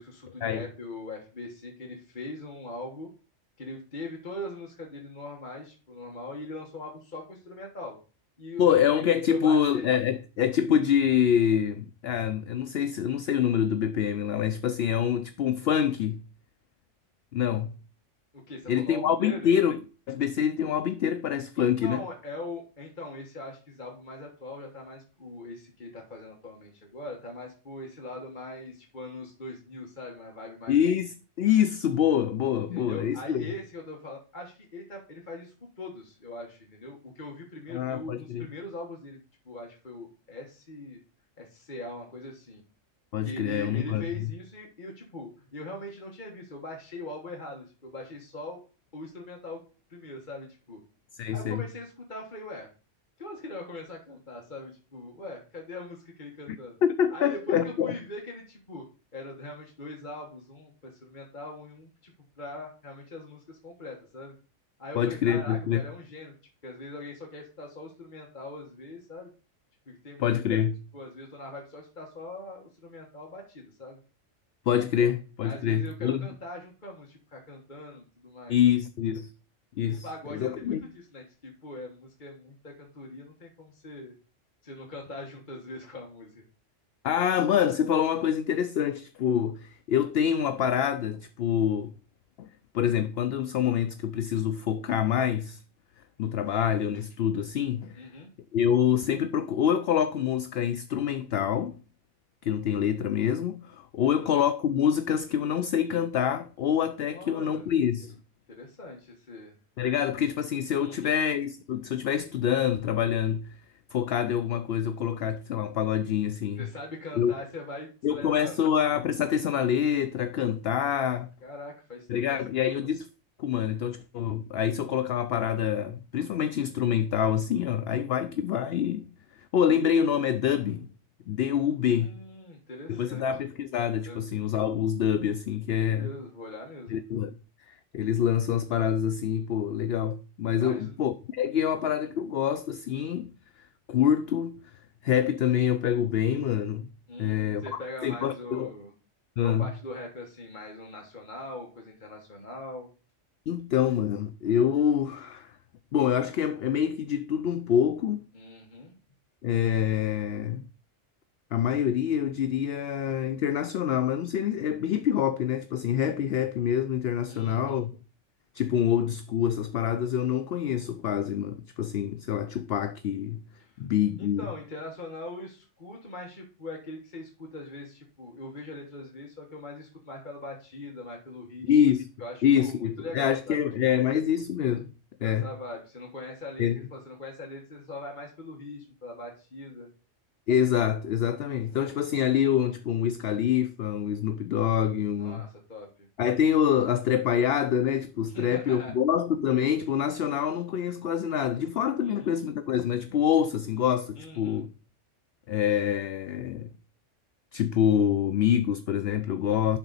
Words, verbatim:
eu sou do Aí, rap, o F B C, que ele fez um álbum que ele teve todas as músicas dele normais, tipo, normal, e ele lançou um álbum só com instrumental. E pô, é um que é ele tipo. foi É, é, é tipo de. Ah, eu não sei se, eu não sei o número do B P M lá, mas tipo assim, é um tipo um funk. Não. o que? Você tá Ele falando do tem um álbum álbum dele? inteiro. O F B C ele tem um álbum inteiro que parece funk, né? Então, é o, então, esse eu acho que esse álbum mais atual já tá mais pro, esse que ele tá fazendo atualmente agora, tá mais pro esse lado mais, tipo, anos dois mil, sabe? Uma vibe mais, Isso, isso, boa, boa, boa. É entendeu? isso Aí mesmo. esse que eu tô falando, acho que ele, tá, ele faz isso com todos, eu acho, entendeu? O que eu vi primeiro foi Ah, um pode dos crer. primeiros álbuns dele, tipo, acho que foi o S, S C A, uma coisa assim. Que Pode crer, é ele, um ele negócio. fez isso e, e eu, tipo, eu realmente não tinha visto, eu baixei o álbum errado, tipo, eu baixei só o, o instrumental primeiro, sabe? Tipo, Sei, aí eu sei. comecei a escutar, eu falei, ué, que horas que ele vai começar a cantar, sabe? Tipo, ué, cadê a música que ele cantando? Aí depois que eu fui ver que ele, tipo, era realmente dois álbuns, um pra instrumental e um, tipo, pra realmente as músicas completas, sabe? Aí eu Pode falei, crer, pode caraca, o cara é crer. um gênio, tipo, porque às vezes alguém só quer escutar só o instrumental, às vezes, sabe? Tipo, que tem Pode música que, crer. tipo, às vezes eu tô na vibe só escutar só o instrumental batido, sabe? Pode crer, pode Mas às vezes crer. eu quero Eu- cantar junto com a música, tipo, ficar cantando e tudo mais. Isso, isso, E o isso. pagode tem muito Exatamente. disso, né? Que, pô, é, música é muita cantoria, não tem como você, você não cantar junto às vezes com a música. Ah, mano, você falou uma coisa interessante. Tipo, eu tenho uma parada, tipo, por exemplo, quando são momentos que eu preciso focar mais no trabalho, no estudo, assim, Uhum. eu sempre procuro, ou eu coloco música instrumental, que não tem letra mesmo, ou eu Aham. coloco músicas que eu não sei cantar, ou até que eu não Olha, conheço. interessante esse. Tá ligado? Porque, tipo assim, se eu Uhum. tiver, se eu tiver estudando, trabalhando, focado em alguma coisa, eu colocar, sei lá, um pagodinho Você assim, sabe eu, cantar, você vai, você eu vai levando. começo a prestar atenção na letra, cantar, Caraca, faz tá total ligado? E aí eu sentido. desfoco, mano. Então, tipo, aí se eu colocar uma parada, principalmente instrumental, assim, ó, aí vai que vai. Ô, lembrei o nome, é Dub, D U B. Hum, Depois você dá uma interessante. pesquisada, tipo Eu, assim, os álbuns Dub, assim, que é. eu vou olhar mesmo. Eles lançam as paradas assim, pô, legal. Mas eu, Mas, pô, reggae é uma parada que eu gosto, assim, curto. Rap também eu pego bem, mano. hum, É, eu você gosto, pega eu mais gosto- o. Qual ah. parte do rap assim? Mais um nacional, coisa internacional? Então, mano, eu. Bom, eu acho que é, é meio que de tudo um pouco. Uhum. É, a maioria eu diria internacional, mas não sei, nem- é hip hop, né? Tipo assim, rap, rap mesmo, Uhum. internacional. Tipo um old school, essas paradas eu não conheço quase, mano. Tipo assim, sei lá, Tupac, Big. Então, internacional eu escuto, mas tipo, é aquele que você escuta às vezes, tipo, eu vejo a letra às vezes, só que eu mais escuto mais pela batida, mais pelo ritmo ali, Isso, porque eu acho, pô, isso, muito isso. É, legal, acho que sabe? é, é Tipo, mais isso mesmo. É, essa vibe. Você não conhece a letra, que você é, fala, você não conhece a letra, você só vai mais pelo ritmo, pela batida. exato, exatamente. Então, tipo assim, ali um, tipo, um Wiz Khalifa, um Snoop Dogg, um... Nossa, top. Aí tem o- as trapalhadas, né? Tipo, os trap eu gosto também. Tipo, o nacional eu não conheço quase nada. De fora também não conheço Uhum. muita coisa, mas, tipo, ouço, assim, gosto. Uhum. Tipo, é... tipo, Migos, por exemplo, eu gosto.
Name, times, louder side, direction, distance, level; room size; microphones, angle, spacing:
voice 1, 0.0-3.1 3.6-8.0 8.4-8.7 9.3-9.9 18.5-19.5 21.6-30.8 32.6-39.2 39.4-41.0 41.4-42.6 43.2-48.6 48.9-49.6 49.9-50.8 51.3-52.7 53.2-56.8 57.1-58.8 59.1-64.3 64.8-66.3 66.6-69.3 69.9-70.6 70.9-74.0 75.0-75.1 75.4-78.5 79.8-84.1 84.6-86.4 98.0-98.3 104.0-104.3 107.1-107.7 108.5-109.5 110.8-111.2 116.5-118.6 120.8-121.1 121.4-122.4 122.7-122.8 131.9-133.3 134.1-134.4 135.8-137.0 140.6-140.9 141.5-141.7 147.1-148.9 149.4-152.9 158.3-158.9 167.3-167.9 173.6-173.8 174.2-181.7 182.2-183.6 183.9-184.0 185.2-189.9 195.2-196.4 198.3-199.0 202.0-202.3 204.2-204.6, left 2 dB, 40° left, 1.6 m, -41 dB
voice 2, 8.6-16.2 17.3-17.7 18.7-19.8 20.1-22.0 30.7-33.4 37.7-38.5 43.1-44.3 51.1-51.6 56.5-56.6 56.8-58.0 65.0-65.8 70.2-70.8 74.7-76.3 78.5-79.3 79.8-80.8 87.0-91.9 92.4-92.5 92.7-95.6 96.2-98.0 98.5-101.8 102.4-108.1 109.8-113.5 113.9-116.7 117.2-117.3 118.0-121.3 122.1-123.1 123.4-129.0 129.5-130.9 131.3-132.2 132.9-136.1 136.9-137.3 137.7-143.3 143.9-144.6 145.0-146.9 147.2-148.7 149.4-149.7 153.5-155.5 155.9-158.2 159.4-160.7 161.5-167.9 168.5-173.4 173.8-174.4 181.6-182.1 182.4-184.9 185.2-185.5 186.6-186.8 190.5-195.5 196.2-204.7 205.5-206.7 207.5-209.8, left 9 dB, 65° left, 0.7 m, -26 dB
11.5 x 4.0 x 4.0 m
omnidirectional pair, 1.3 m